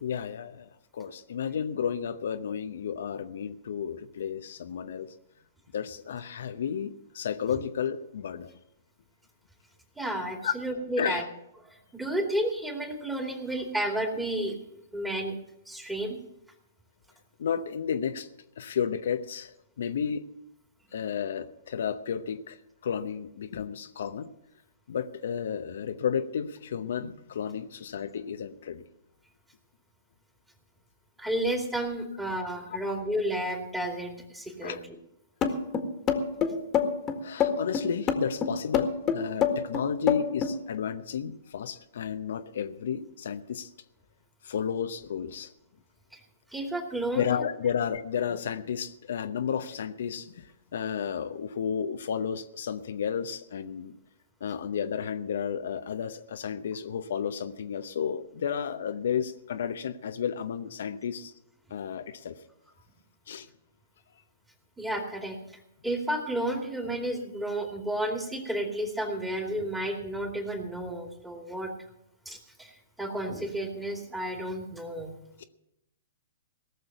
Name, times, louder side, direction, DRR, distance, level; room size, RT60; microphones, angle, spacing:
voice 1, 0.0-5.1 5.7-8.5 10.4-10.5 11.0-11.3 17.4-18.3 18.6-20.2 20.9-22.6 22.8-24.3 24.9-28.8 34.6-34.8 37.2-43.7 44.4-45.5 47.2-53.9 54.4-61.3 61.7-62.4 63.3-63.5 75.4-75.5, left 7 dB, 65° left, 8 dB, 0.8 m, -32 dB
voice 2, 10.0-11.2 11.7-14.5 14.9-15.4 15.7-16.2 31.2-34.8 46.1-46.2 46.5-47.2 61.7-61.8 64.8-65.4 65.8-71.7 72.3-72.7 73.0-75.2, right 1 dB, 5° right, 2 dB, 2.5 m, -32 dB
sound 1, 35.4-40.6, left 7 dB, 25° left, 1.8 m, -26 dB
18.0 x 6.7 x 7.9 m, 0.85 s
hypercardioid pair, 125°, 0 cm